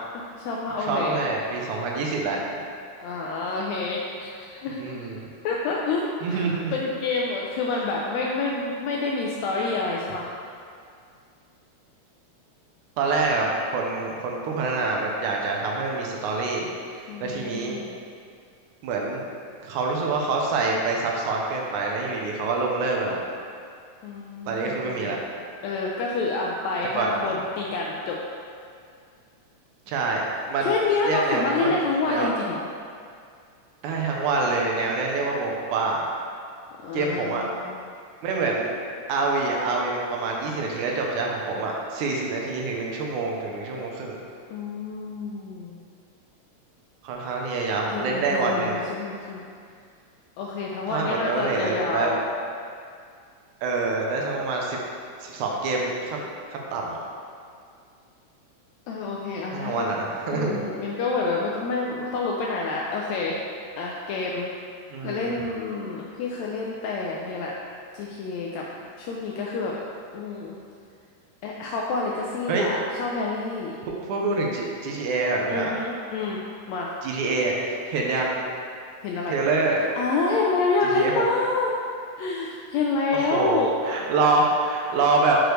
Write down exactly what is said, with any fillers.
ชอบชอบตั้งแต่ปีสองพันยี่สิบแหละอ่าโอเคเป็นเกมคือมันแบบไม่ไม่ไม่ได้มีสตอรี่อะไรใช่ไหมตอนแรกอะคนคนผู้พัฒนาอยากจะทำให้มันมีสตอรี่และทีนี้เหมือนเขารู้สึกว่าเขาใส่ไปซับซ้อนเกินไปแล้วอยู่ดีเขาก็ล้มเลิกแล้วตอนนี้ก็คือไม่มีแล้วเออก็คือเอาไปคนตีกันจบใช่มันเรียกมันได้ทั้งวันจริงได้ทั้งวันเลยในแนวนี้เรียกว่าผมว่าเกมผมอ่ะไม่เหมือน อาร์ วี อาร์ วี ประมาณยี่สิบนาทีแล้วจบจ้ะของผมอ่ะสี่สิบนาทีถึงหนึ่งชั่วโมงถึงหนึ่งชั่วโมงครึ่งค่อนข้างที่จะยาวเล่นได้วันนึงโอเคทั้งวันนี้เราจะยาวเออได้สักประมาณสิบสิบสองเกมขั้นขั้นต่ำเออโอเคทั้งวันละมันก็แบบไม่ต้องลุกไปไหนละโอเคอ่ะเกมเคยเล่นพี่เคยเล่นแต่เนี่ยแหละ จี ที เอ กับช่วงนี้ก็คือแบบอืมเอ๊ะเขาก็เลยจะซี่ชอบแมรี่พวกพูดถึง จี ที เอ แบบนี้อืมมา จี ที เอ เห็นยังเห็นอะไรเทเลอร์อ๋อเห็นแล้วเห็นแล้วรอรอแบบ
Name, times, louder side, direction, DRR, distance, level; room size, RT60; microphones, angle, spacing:
voice 1, 0.1-1.1 3.0-4.9 5.4-10.3 17.1-17.9 24.0-25.1 25.6-28.2 30.6-32.6 36.8-37.8 44.5-45.8 47.9-49.5 50.4-52.2 58.9-59.9 60.3-63.4 63.8-64.5 65.0-67.5 67.9-68.6 69.0-69.7 70.1-70.5 71.4-73.8 75.5-76.4 76.7-76.9 79.0-79.4 80.0-81.7 82.2-83.7, left 3 dB, 80° left, -2 dB, 1.6 m, -28 dB
voice 2, 0.8-2.7 4.8-5.2 6.2-6.7 7.7-7.8 13.0-16.7 17.2-17.8 18.8-19.2 19.6-23.2 24.5-25.2 27.0-27.4 29.9-30.2 30.5-30.7 31.0-31.7 32.1-32.3 33.8-36.0 36.9-37.4 38.2-38.7 39.1-44.2 47.0-48.8 50.9-52.2 53.6-54.8 55.2-57.0 59.5-60.6 64.9-65.4 72.5-72.7 73.9-75.8 77.0-78.4 79.3-79.8 80.9-81.2 83.1-85.4, right 3 dB, 80° right, -1 dB, 2.1 m, -26 dB
6.2 x 4.9 x 3.1 m, 2.2 s
omnidirectional pair, 3.5 m